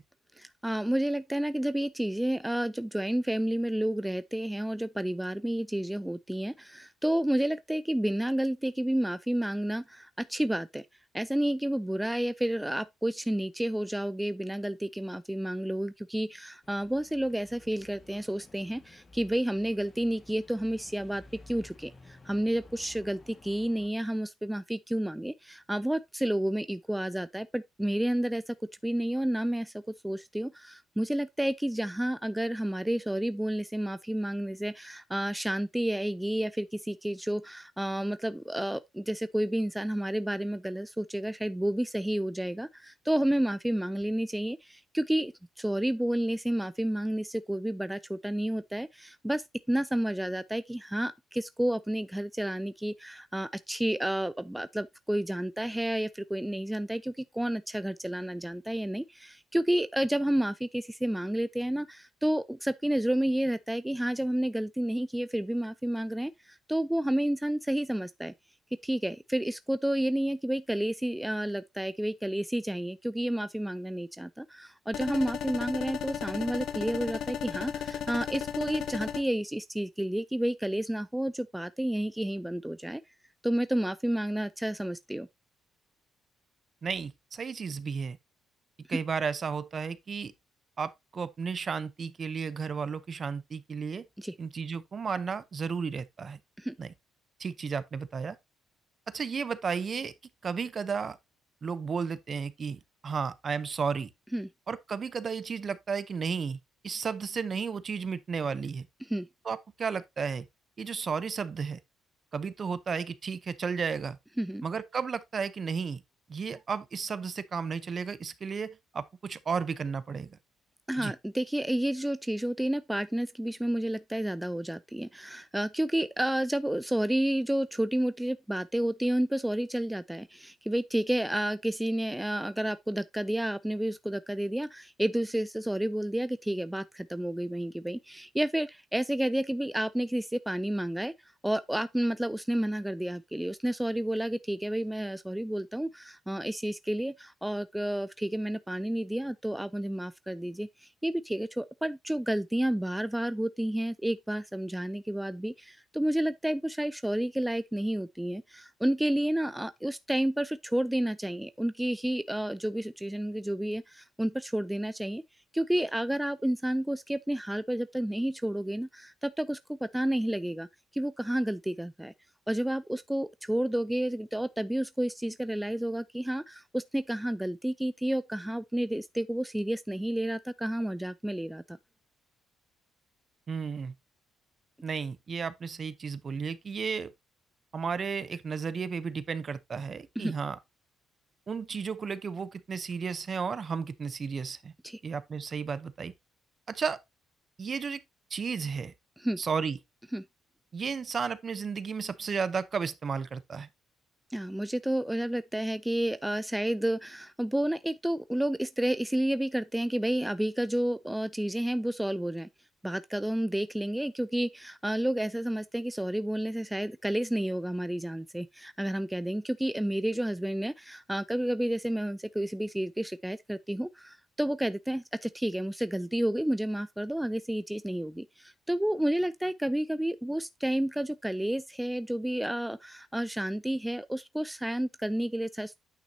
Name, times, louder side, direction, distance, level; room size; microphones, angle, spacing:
voice 1, 0.4-10.9 11.1-28.6 28.8-29.7 30.0-68.3 68.8-83.0 83.4-85.3 88.9-89.0 94.2-94.3 96.6-96.8 104.3-104.5 109.0-109.3 114.4-114.6 120.9-141.1 141.4-165.2 165.5-170.7 170.9-172.1 172.5-181.8 190.2-190.3 194.8-195.0 199.2-199.4 200.1-200.2 204.3-212.5 212.8-235.7, right 1 dB, 5° right, 0.4 m, -30 dB
sound 1, 16.6-23.9, left 2 dB, 35° left, 1.7 m, -55 dB
sound 2, 74.9-79.2, left 9 dB, 80° left, 0.9 m, -35 dB
voice 2, 86.8-88.2 88.9-90.3 90.8-94.1 94.4-96.4 96.8-96.9 97.4-98.4 99.1-100.1 100.4-101.2 101.6-104.1 104.7-106.6 106.8-108.9 109.4-110.5 110.8-111.8 112.3-114.2 114.6-116.0 116.3-120.4 121.0-121.1 183.5-183.9 184.8-187.1 187.7-190.6 191.5-194.7 195.0-196.1 196.7-197.0 197.6-198.0 198.3-198.9 199.4-199.8 200.7-203.7, right 5 dB, 45° right, 0.7 m, -33 dB
9.2 x 5.7 x 2.8 m
cardioid pair, 90°, 0 cm